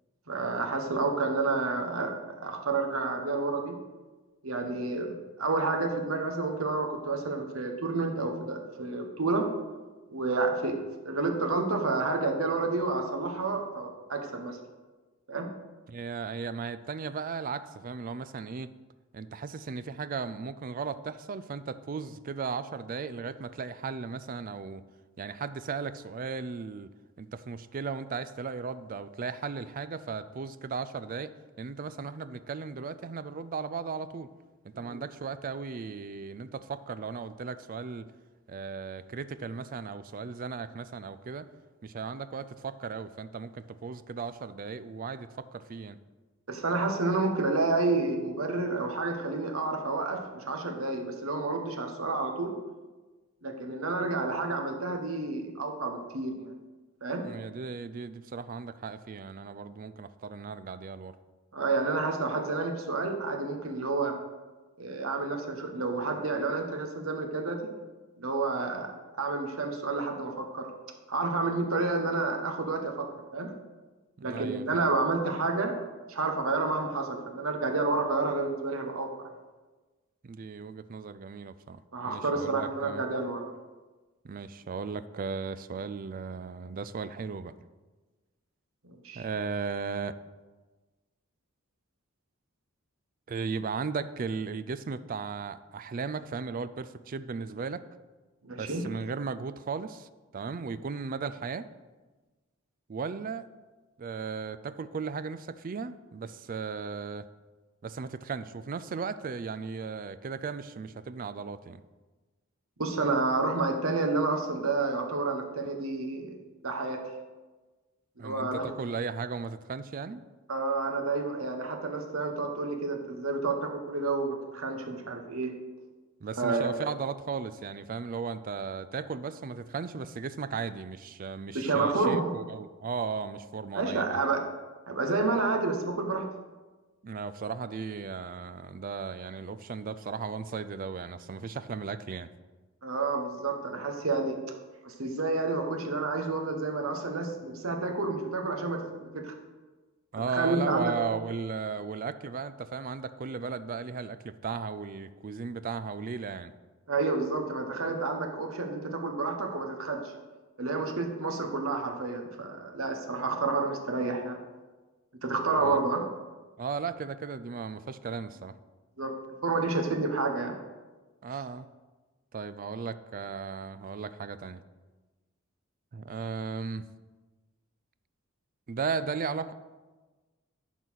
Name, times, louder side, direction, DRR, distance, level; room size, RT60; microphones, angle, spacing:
voice 1, 0.3-2.1 2.4-3.8 4.4-9.4 10.1-10.7 11.0-14.6 15.3-15.5 34.8-35.0 46.5-52.5 53.4-56.5 57.0-57.2 61.5-64.1 64.8-67.7 68.2-68.9 69.1-70.7 71.1-73.0 73.3-73.5 74.2-75.7 76.1-79.3 81.9-83.5 88.8-89.2 98.4-98.8 112.8-116.3 116.6-117.0 118.2-118.7 120.5-125.5 126.4-126.8 131.5-132.3 133.7-134.4 134.9-136.2 142.8-144.4 144.8-149.4 150.3-150.9 156.9-160.1 160.6-164.4 165.2-166.0 169.0-169.1 169.4-170.6, right 3 dB, 80° right, 4 dB, 1.2 m, -29 dB
voice 2, 15.9-18.7 19.1-24.8 25.2-26.9 27.2-31.3 31.6-34.3 34.6-38.1 38.5-41.5 41.8-46.0 57.2-61.1 74.2-74.9 80.2-83.0 84.2-87.5 89.2-90.2 93.3-97.8 98.6-100.1 100.3-101.7 102.9-103.5 104.0-107.3 107.8-111.8 118.2-120.2 126.2-134.2 137.0-142.3 150.1-156.5 165.6-165.8 166.6-168.5 171.2-171.7 172.3-174.6 175.9-176.9 178.7-179.5, right 5 dB, 40° right, 14 dB, 0.4 m, -36 dB
11.0 x 4.0 x 6.3 m, 1.2 s
head